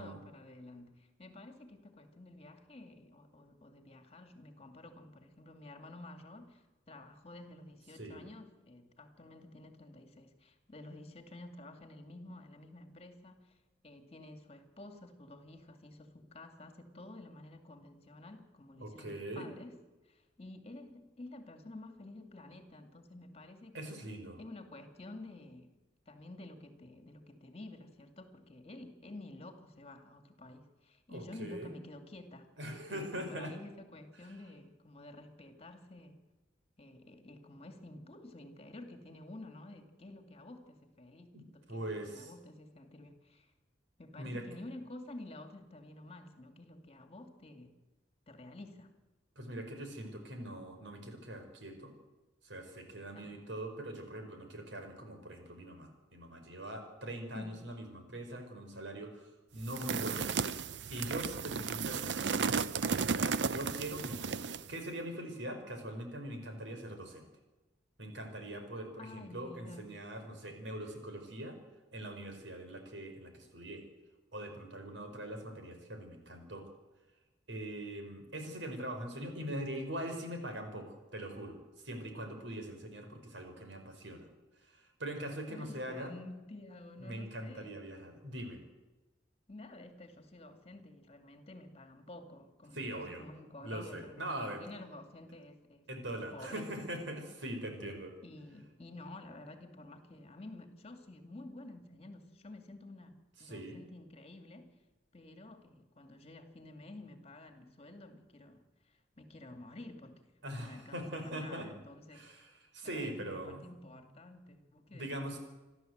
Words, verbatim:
vamos para adelante. Me parece que esta cuestión del viaje o, o, o de viajar, yo me comparo con, por ejemplo, mi hermano mayor, trabajó desde los dieciocho sí. años, eh, actualmente tiene treinta y seis. De los dieciocho años trabaja en el mismo, en la misma empresa, eh, tiene su esposa, sus dos hijas, hizo su casa, hace todo de la manera convencional, como lo hicieron okay. sus padres. Y él es, es la persona más feliz del planeta, entonces me parece que Eso es, lindo. es una cuestión de también de lo que te, de lo que te vibra, ¿cierto? Porque él, él ni loco se va a otro país. Y okay. yo ni loca me quedo quieta. Es esa cuestión de, como de respetarse eh, eh, como ese impulso interior que tiene uno, ¿no? De qué es lo que a vos te hace feliz, qué es lo que pues, a vos te hace sentir bien. Me parece mira, que ni una cosa ni la otra está bien o mal, sino que es lo que a vos te, te realiza. Pues mira que yo siento que no, no me quiero quedar quieto. O sea, sé que da miedo y todo, pero yo, por ejemplo, no quiero quedarme como, por ejemplo, mi mamá. Mi mamá lleva treinta años en la misma empresa, con un salario no muy bueno. Y yo, yo quiero... ¿Qué sería mi felicidad? Casualmente a mí me encantaría ser docente. Me encantaría poder, por ejemplo, enseñar, no sé, neuropsicología en la universidad en la que, en la que estudié. O de pronto alguna otra de las materias que a mí me encantó. Eh, ese sería mi trabajo en sueño y me daría igual si me pagan poco, te lo juro, siempre y cuando pudiese enseñar porque es algo que me apasiona. Pero en caso de que no se haga, me encantaría viajar. Dime. Nada, este, yo soy docente y realmente me pagan poco. Como sí, obvio, lo sé. No, a ver. Los docentes es, es en todo lado. Sí, te entiendo. Y, y no, la verdad que por más que a mí, yo soy muy buena enseñando, yo me siento una sí. docente increíble, pero eh, cuando llega a fin de mes y me pagan el sueldo, me quiero, me quiero morir porque no me alcanza nada. Entonces, sí, pero es importante. Digamos,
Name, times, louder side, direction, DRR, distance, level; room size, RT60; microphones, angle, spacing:
voice 1, 0.0-13.6 13.8-19.7 20.1-24.0 24.4-25.8 26.1-32.5 32.9-36.1 36.8-43.5 44.0-47.8 48.3-48.9 53.1-53.5 57.3-57.6 69.0-69.8 70.2-70.4 85.5-87.8 89.5-95.9 96.3-96.7 98.2-104.7 105.1-110.2 110.6-112.3 112.8-115.1, left 2 dB, 35° left, 6 dB, 2.3 m, -51 dB
voice 2, 18.8-19.5 23.7-24.4 31.1-31.7 32.6-33.5 41.3-41.4 41.7-42.3 44.2-44.5 49.3-51.9 52.4-60.3 60.9-67.3 68.0-71.6 71.9-73.8 74.3-76.7 77.5-84.3 84.6-86.1 87.0-88.6 92.7-93.3 93.6-94.6 95.9-98.1 103.4-103.8 110.4-111.7 112.1-113.6 114.9-115.4, right 1 dB, 90° right, 5 dB, 4.9 m, -42 dB
sound 1, 59.7-64.7, right 5 dB, 70° right, 0.7 m, -34 dB
27.5 x 12.5 x 8.0 m, 1.1 s
head